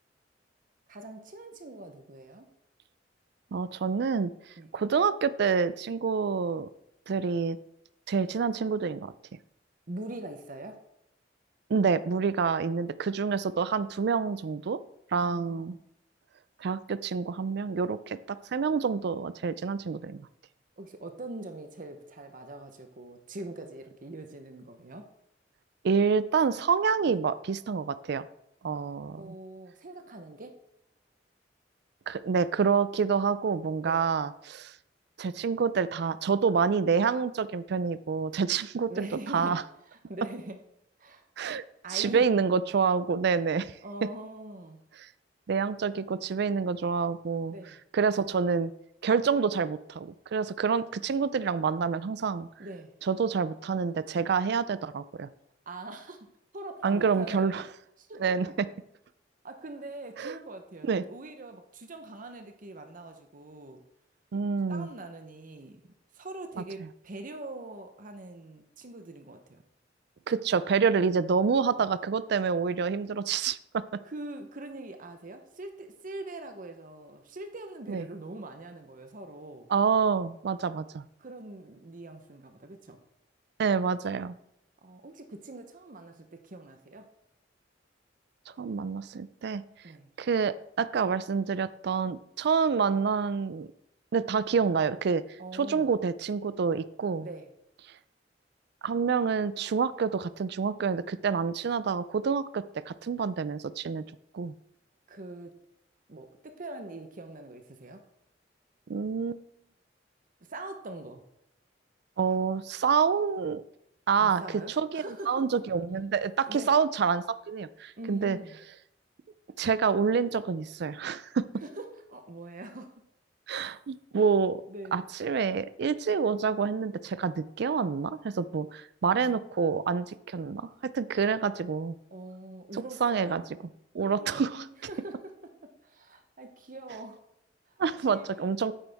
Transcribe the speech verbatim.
가장 친한 친구가 누구예요? 어, 저는 네. 고등학교 때 친구들이 제일 친한 친구들인 것 같아요. 무리가 있어요? 근데 무리가 있는데 그 중에서도 한 두 명 정도랑 대학교 친구 한 명, 요렇게 딱 세 명 정도가 제일 친한 친구들인 것 같아요. 혹시 어떤 점이 제일 잘 맞아가지고 지금까지 이렇게 이어지는 거예요? 일단 성향이 뭐 비슷한 것 같아요. 어, 오, 생각하는 게? 그, 네, 그렇기도 하고 네. 뭔가 제 친구들 다, 저도 많이 내향적인 편이고 제 친구들도 다 네. 네. 집에 있는 아이, 거 좋아하고, 네네. 어, 내향적이고 집에 있는 거 좋아하고, 네. 그래서 저는 결정도 잘 못하고, 그래서 그런, 그 친구들이랑 만나면 항상 네. 저도 잘 못하는데 제가 해야 되더라고요. 아, 서로 다 안 그러면 결론, 못하는. 네네. 아, 근데 그럴 것 같아요. 네. 오히려 막 주전 강한 애들끼리 만나가지고 싸움 음, 나느니 서로 맞아요. 되게 배려하는 친구들인 것 같아요. 그쵸. 배려를 이제 너무 하다가 그것 때문에 오히려 힘들어지지만. 그, 그런 얘기 아세요? 쓸데, 쓸배라고 해서 쓸데없는 배려를 네. 너무 많이 하는 거예요, 서로. 아, 맞아, 맞아. 그런 뉘앙스인가 보다. 그쵸? 네, 맞아요. 어, 혹시 그 친구 처음 만났을 때 기억나세요? 처음 만났을 때, 네. 그, 아까 말씀드렸던, 처음 만난, 네, 다 기억나요. 그, 초중고 어, 대 친구도 있고, 네. 한 명은 중학교도 같은 중학교였는데, 그땐 안 친하다가 고등학교 때 같은 반 되면서 친해졌고, 그, 뭐, 특별한 일이 기억나는 거 있으세요? 음, 싸웠던 거. 어, 싸운, 안 아, 그 싸워요? 초기엔 싸운 적이 없는데, 딱히 싸운, 네. 잘 안 싸우긴 해요. 근데 음, 제가 울린 적은 있어요. 어, 뭐예요? 뭐, 네. 아침에 일찍 오자고 했는데 제가 늦게 왔나? 해서 뭐, 말해놓고 안 지켰나? 하여튼 그래가지고, 어, 울었어요? 속상해가지고, 울었던 것 아, 귀여워. 같아요. 맞죠? 혹시, 엄청,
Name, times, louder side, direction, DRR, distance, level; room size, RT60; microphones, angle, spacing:
voice 1, 0.9-2.5 4.6-4.7 9.9-10.8 15.2-15.8 20.8-25.1 27.1-27.2 29.1-30.6 33.8-34.1 38.9-39.6 39.9-40.6 41.0-41.2 41.8-42.2 43.8-44.8 47.5-47.8 52.6-52.9 55.7-56.3 56.5-57.6 58.0-58.5 59.4-63.8 64.7-69.6 71.8-71.9 74.0-79.7 81.2-83.0 84.8-87.1 89.8-90.1 95.4-95.9 97.2-97.5 105.1-105.5 106.1-108.0 110.4-111.2 114.2-115.6 116.5-116.8 118.0-118.6 121.6-122.9 124.7-125.0 129.2-129.4 132.1-133.4 134.0-135.5 135.8-137.2 137.7-138.3, right 2 dB, 50° right, 6 dB, 0.8 m, -43 dB
voice 2, 3.5-4.3 4.7-6.7 7.1-7.6 8.1-9.1 11.7-14.8 15.1-15.8 16.6-20.3 25.8-28.3 28.6-29.3 32.1-34.7 35.2-39.1 39.3-39.6 41.4-41.6 41.9-43.7 45.5-47.5 47.9-48.7 49.0-52.5 53.1-55.3 56.8-57.6 58.2-58.7 60.2-60.3 60.8-61.0 64.3-64.9 66.6-66.7 70.3-73.8 77.9-78.0 79.7-81.0 83.6-84.3 88.6-89.6 90.2-93.7 94.1-95.2 95.5-97.3 98.8-104.0 104.3-104.5 108.9-109.4 112.2-113.6 114.1-114.4 114.8-118.4 119.6-121.4 123.5-124.6 124.9-130.7 130.9-131.9 132.7-133.4 133.9-134.7 137.8-138.7, right 5 dB, 65° right, 15 dB, 0.4 m, -27 dB
9.2 x 8.1 x 3.5 m, 0.79 s
head